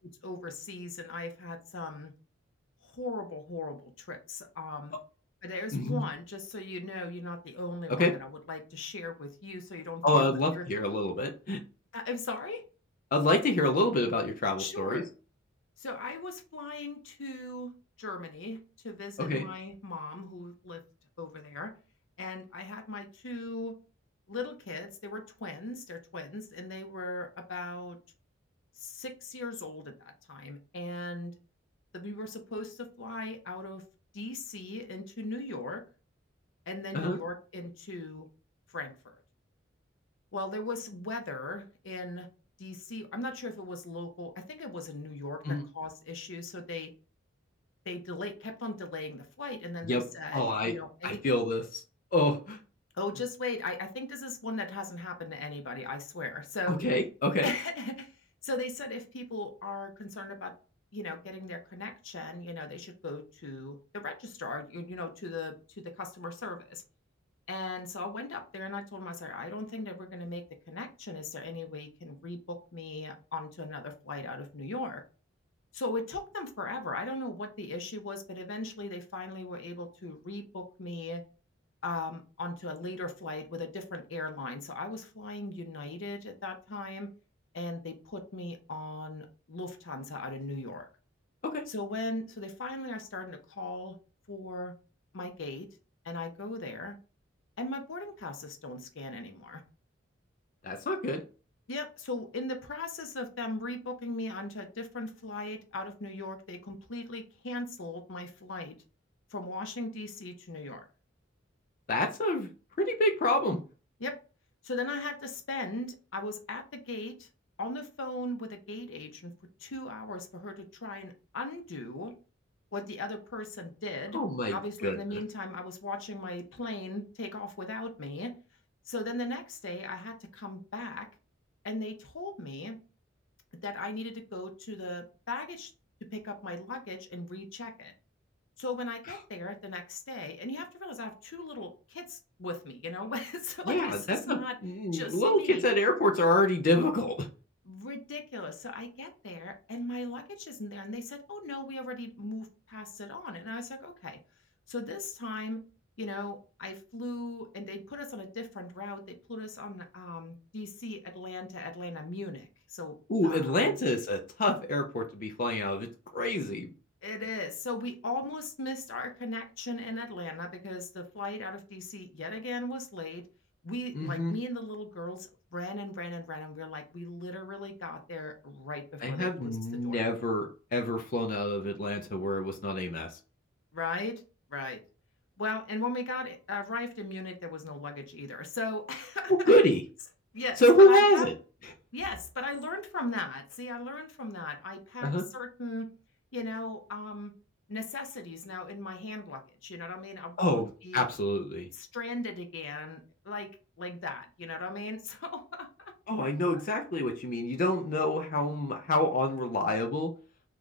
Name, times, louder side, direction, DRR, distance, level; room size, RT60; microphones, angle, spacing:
voice 1, 0.2-2.1 2.8-4.9 5.4-10.9 11.9-12.6 14.6-15.0 15.8-17.7 18.0-18.6 18.8-20.8 21.2-21.7 22.2-23.7 24.3-28.0 28.8-31.4 31.9-33.8 34.1-35.8 36.7-38.3 38.7-39.2 40.3-42.3 42.6-46.9 47.9-51.2 53.0-56.8 57.4-58.1 58.4-60.5 60.9-66.8 67.5-75.0 75.7-81.2 81.8-87.1 87.5-90.9 91.7-94.0 94.3-94.7 95.1-95.7 96.0-97.0 97.6-99.6 101.7-108.7 109.3-110.8 114.0-114.2 114.6-117.3 117.6-119.3 119.6-122.1 122.7-124.2 124.5-128.3 128.9-131.1 131.6-132.8 133.6-135.7 136.1-137.9 138.6-144.6 144.9-145.7 147.6-154.2 154.7-155.6 156.0-163.0 163.2-163.8 167.0-173.2 173.6-180.0 183.7-184.2 184.5-184.8 185.4-189.5 190.3-191.3 191.9-195.9 196.3-197.3 197.7-201.1 201.7-203.5 203.8-205.9, left 2 dB, 90° left, 5 dB, 0.7 m, -38 dB
voice 2, 5.7-6.0 8.0-8.1 10.0-11.6 13.1-15.0 19.2-19.5 36.9-37.2 45.4-45.6 49.8-50.0 50.3-50.8 51.0-51.8 52.1-52.6 56.7-57.5 91.4-91.7 100.6-101.2 111.9-112.5 112.8-113.6 124.1-125.0 143.7-147.3 163.1-166.7 173.9-174.3 179.0-183.1 189.3-189.8 190.6-191.3 195.0-195.2 200.4-200.7 200.9-201.7 206.1-210.1, left 1 dB, 45° left, 4 dB, 0.5 m, -27 dB
3.8 x 2.4 x 3.1 m, 0.34 s
head